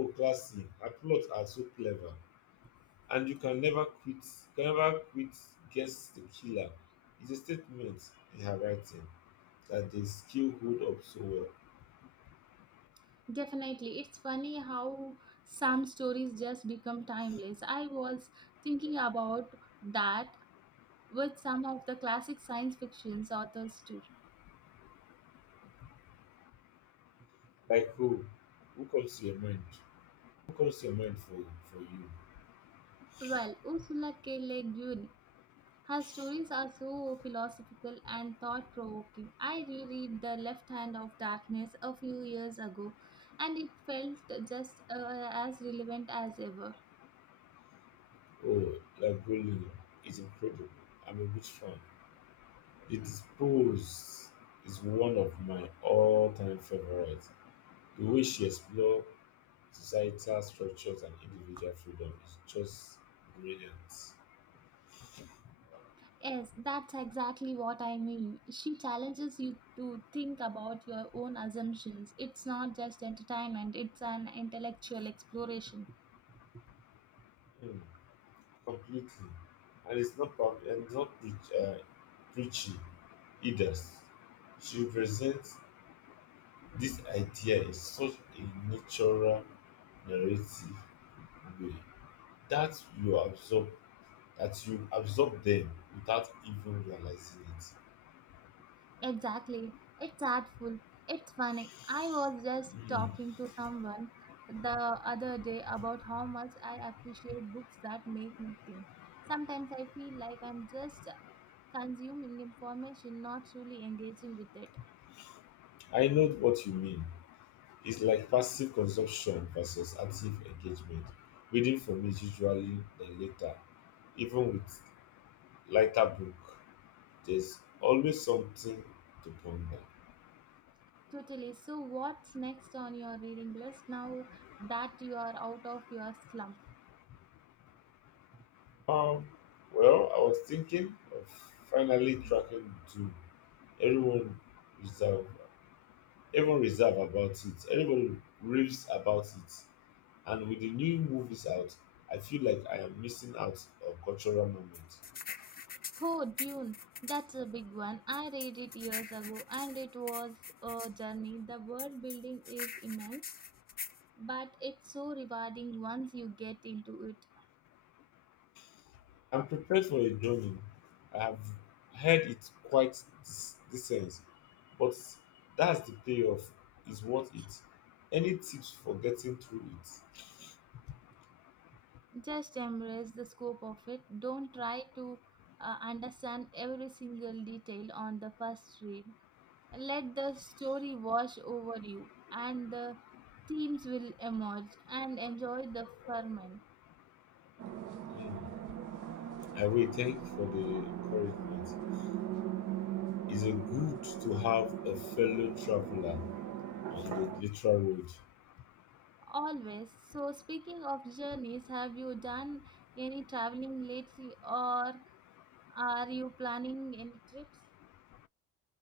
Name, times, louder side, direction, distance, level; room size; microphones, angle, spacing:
voice 1, 0.0-2.1 3.1-4.2 4.6-5.3 5.8-6.7 7.3-8.0 8.4-9.1 9.7-11.5 27.7-28.2 28.8-29.6 30.6-31.4 31.7-32.1 48.4-49.7 50.1-50.7 51.1-51.7 52.9-54.2 54.7-57.2 58.0-59.0 59.8-61.7 62.0-62.1 62.5-62.7 63.4-63.7 77.6-77.8 78.7-79.3 79.9-81.8 82.4-82.8 83.4-83.8 84.6-85.4 86.7-89.4 90.1-90.7 91.4-91.8 92.5-93.8 94.4-95.7 96.1-97.2 102.8-103.1 115.9-117.0 117.8-121.0 121.5-123.5 124.2-124.6 125.7-126.3 127.3-127.6 127.8-128.8 129.4-129.8 138.9-139.3 139.7-141.2 141.7-143.1 143.8-144.3 145.0-145.3 146.3-149.3 150.3-151.7 152.1-154.7 169.3-170.6 171.1-171.5 171.9-172.4 172.7-172.9 173.3-173.5 173.7-174.2 174.8-175.0 175.6-176.4 176.9-177.4 178.1-179.7 198.2-198.4 199.6-201.6 203.3-204.0 204.2-206.2 206.9-208.1, left 13 dB, 75° left, 0.5 m, -33 dB
voice 2, 13.3-20.4 21.1-24.1 33.2-35.1 35.9-46.8 61.6-61.7 66.0-75.9 99.0-99.7 100.0-100.8 101.1-108.9 109.3-111.2 111.7-114.7 131.1-136.6 156.0-156.8 157.0-163.2 164.2-167.2 180.4-180.5 182.1-185.2 185.6-189.1 189.7-193.0 193.5-196.6 209.3-215.1 215.7-217.5, right 3 dB, 15° right, 0.5 m, -39 dB
sound 1, 154.7-157.3 158.1-160.9 161.8-164.0, left 7 dB, 30° left, 0.6 m, -43 dB
sound 2, 197.6-207.4, right 13 dB, 80° right, 0.7 m, -40 dB
4.5 x 2.2 x 4.2 m
cardioid pair, 90°, 30 cm